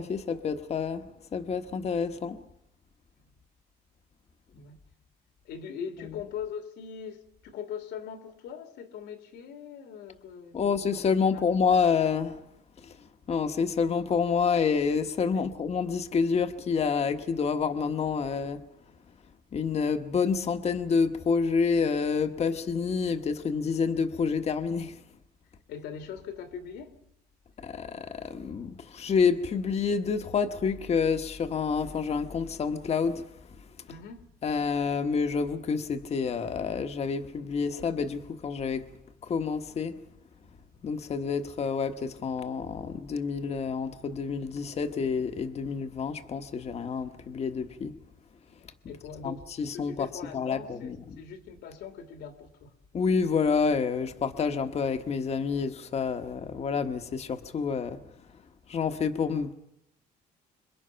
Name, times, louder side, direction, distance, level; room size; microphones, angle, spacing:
voice 1, 0.0-2.4 10.5-12.4 12.8-13.0 13.3-18.6 19.5-25.0 27.6-33.3 34.4-38.9 39.2-39.9 40.8-48.0 49.2-50.1 50.3-51.2 52.9-58.0 58.7-59.5, left 5 dB, 40° left, 1.2 m, -28 dB
voice 2, 5.4-10.7 11.3-11.4 15.3-15.5 25.7-26.9 33.9-34.3 48.6-52.7, left 7 dB, 80° left, 2.6 m, -41 dB
26.5 x 22.0 x 5.7 m
cardioid pair, 110°, 17 cm